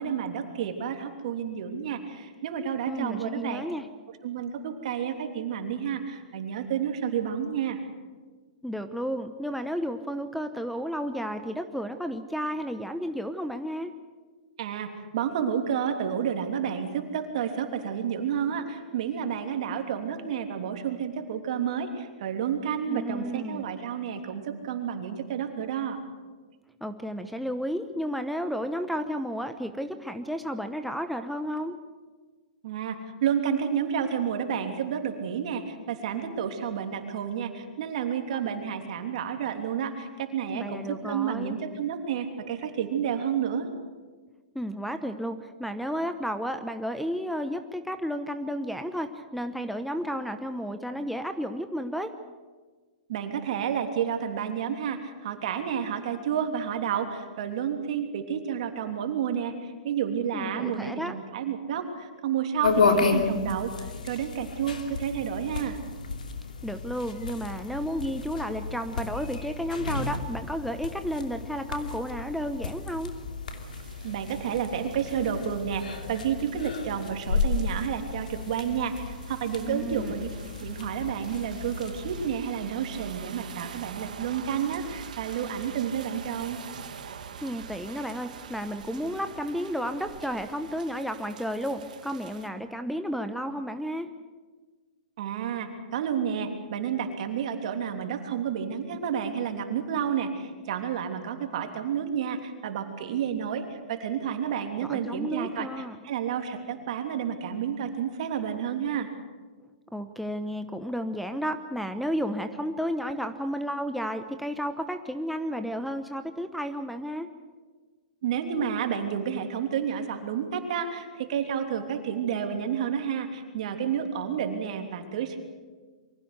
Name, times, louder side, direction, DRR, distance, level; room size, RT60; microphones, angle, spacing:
voice 1, 0.0-3.6 4.2-7.8 14.6-26.0 32.6-43.7 53.1-65.8 74.0-80.3 80.6-86.6 95.2-109.1 118.2-125.4, right 8 dB, 60° right, 5 dB, 3.1 m, -30 dB
voice 2, 2.9-3.9 8.6-13.9 22.9-23.7 26.8-31.8 40.5-41.6 44.5-52.1 60.3-61.1 66.6-73.1 79.6-80.1 87.4-94.1 104.8-106.0 109.9-117.3, equal, ahead, 9 dB, 0.9 m, -32 dB
paws on carpet, 62.6-82.3, left 4 dB, 85° left, 2.8 m, -32 dB
sound 1, 73.6-92.5, right 7 dB, 75° right, 2.2 m, -45 dB
24.0 x 16.0 x 8.2 m, 1.4 s
hypercardioid pair, 135°, 4 cm